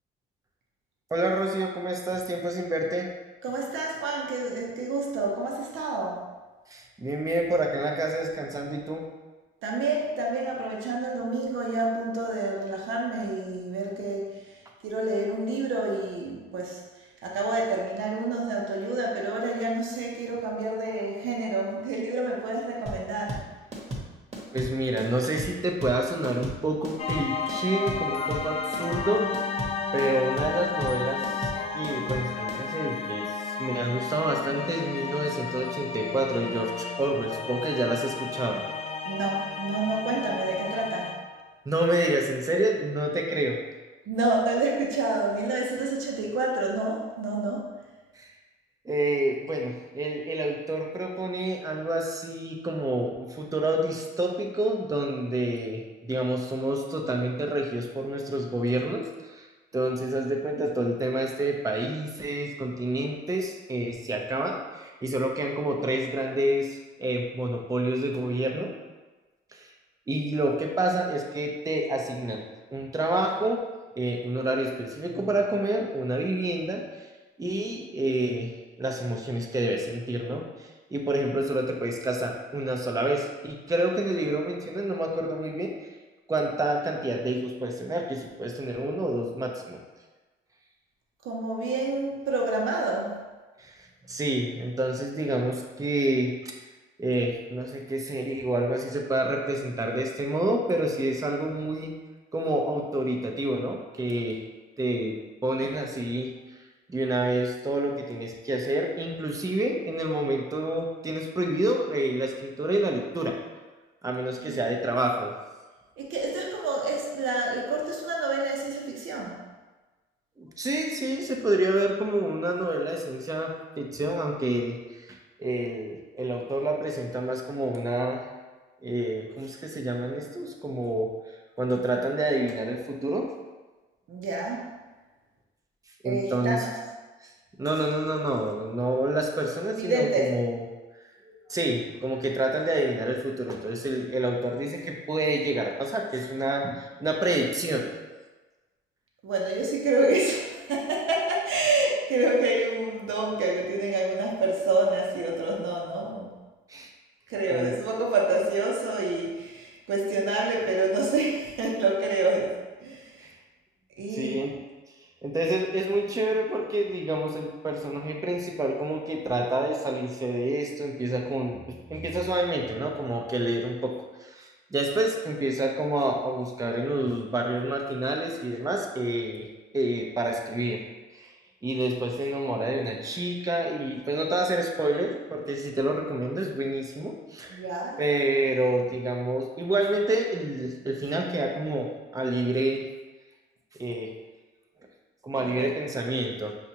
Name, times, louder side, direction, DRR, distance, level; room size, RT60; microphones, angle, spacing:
voice 1, 1.1-3.1 6.7-9.0 24.5-29.3 29.9-38.6 41.7-43.6 48.2-48.3 48.8-59.5 59.7-68.7 69.5-69.7 70.1-72.4 72.7-73.6 74.0-77.1 77.4-78.5 78.8-85.9 86.3-89.8 93.6-96.3 97.0-101.9 102.3-104.4 104.8-105.2 105.4-106.3 106.9-113.4 114.0-115.3 120.4-128.3 128.8-131.1 131.6-133.3 136.0-136.6 137.6-140.6 141.2-147.9 156.7-156.9 157.5-157.7 163.2-163.4 164.1-164.5 165.2-179.5 179.7-180.8 181.1-181.3 181.6-187.6 188.0-192.8 193.8-194.1 195.2-196.5, right 1 dB, 15° right, 1 dB, 0.6 m, -28 dB
voice 2, 3.4-6.3 9.6-23.4 39.0-41.1 44.1-47.8 91.2-93.2 114.4-114.6 116.0-119.4 134.1-134.7 136.0-136.8 139.8-140.3 149.2-156.3 157.3-163.3 164.0-164.4 187.5-188.0 195.3-195.7, right 2 dB, 80° right, -1 dB, 0.8 m, -28 dB
sound 1, 22.9-32.6, right 1 dB, 30° right, 1.1 m, -35 dB
sound 2, 27.0-41.4, left 5 dB, 30° left, 0.4 m, -33 dB
5.7 x 2.4 x 2.8 m, 1.2 s
cardioid pair, 90°, 20 cm